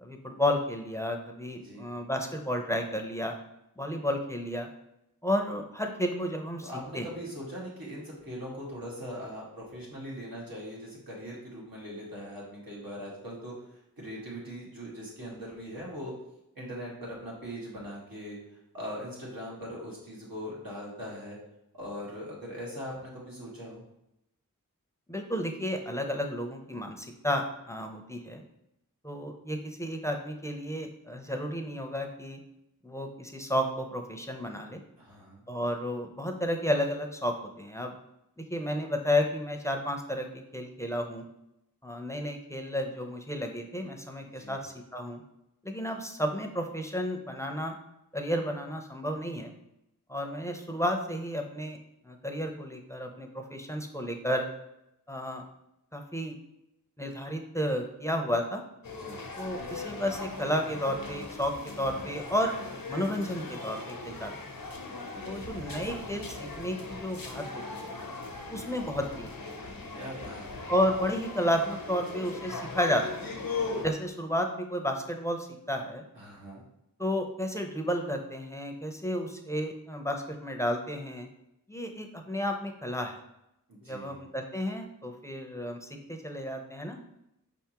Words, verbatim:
कभी फुटबॉल खेल लिया, कभी अ, बास्केटबॉल ट्राई कर लिया, वॉलीबॉल खेल लिया और हर खेल को जब हम तो आपने सीखते हैं कभी सोचा नहीं कि इन सब खेलों को थोड़ा-सा अ, प्रोफ़ेशनली लेना चाहिए, जैसे करियर के रूप में ले लेता है आदमी कई बार आजकल तो क्रिएटिविटी जो जिसके अंदर भी है वो इंटरनेट पर अपना पेज बना के अ, इंस्टाग्राम पर उस चीज़ को डालता है और अगर ऐसा आपने कभी सोचा हो? बिल्कुल देखिए, अलग-अलग लोगों की मानसिकता अ, होती है, तो ये किसी एक आदमी के लिए अ, ज़रूरी नहीं होगा कि वो किसी शौक को प्रोफ़ेशन बना ले हाँ, और बहुत तरह के अलग-अलग शौक होते हैं। अब देखिए, मैंने बताया कि मैं चार पाँच तरह के खेल खेला हूँ। अ, नए-नए खेल जो मुझे लगे थे, मैं समय के साथ जी। सीखा हूँ। लेकिन अब सब में प्रोफ़ेशन बनाना, करियर बनाना संभव नहीं है और मैंने शुरुआत से ही अपने अ, करियर को लेकर, अपने प्रोफ़ेशंस को लेकर अ, काफ़ी निर्धारित किया हुआ था। जी, तो इसे बस एक कला के तौर पे, एक शौक के तौर पे और मनोरंजन के तौर पे खेलता था। तो जो नए खेल सीखने की जो बात होती है, उसमें बहुत ही होती है क्या बात है! और बड़े ही कलात्मक तौर पे उसे सीखा जाता है। जैसे शुरुआत में कोई बास्केटबॉल सीखता है, हाँ, हाँ। तो कैसे ड्रिबल करते हैं, कैसे उसे अ, बास्केट में डालते हैं, ये एक अपने आप में कला है। जब जी। हम करते हैं, तो फिर हम सीखते चले जाते हैं ना?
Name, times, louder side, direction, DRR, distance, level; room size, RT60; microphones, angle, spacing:
voice 1, 0.0-3.3 3.8-4.7 5.2-7.1 25.1-28.4 29.0-32.4 32.8-34.8 35.5-37.9 38.4-41.2 41.8-45.2 45.6-47.8 48.1-49.5 50.1-51.8 52.0-54.5 55.1-55.4 55.9-56.4 57.0-58.6 59.4-62.5 62.9-64.4 65.3-67.9 68.5-69.3 69.6-69.7 70.7-73.2 73.8-76.0 77.0-81.3 81.7-83.2 83.9-87.0, equal, 10° left, 4 dB, 0.5 m, -32 dB
voice 2, 1.5-1.9 6.6-13.6 14.0-16.1 16.5-18.4 18.7-21.4 21.8-23.8 35.0-35.4 44.2-44.6 59.0-59.3 64.7-65.5 69.9-70.7 76.1-76.6 83.7-84.2, equal, 80° right, -5 dB, 1.6 m, -41 dB
sound 1, 58.8-73.9, left 3 dB, 80° left, 0.7 m, -39 dB
5.1 x 3.5 x 2.9 m, 0.84 s
wide cardioid pair, 40°, 34 cm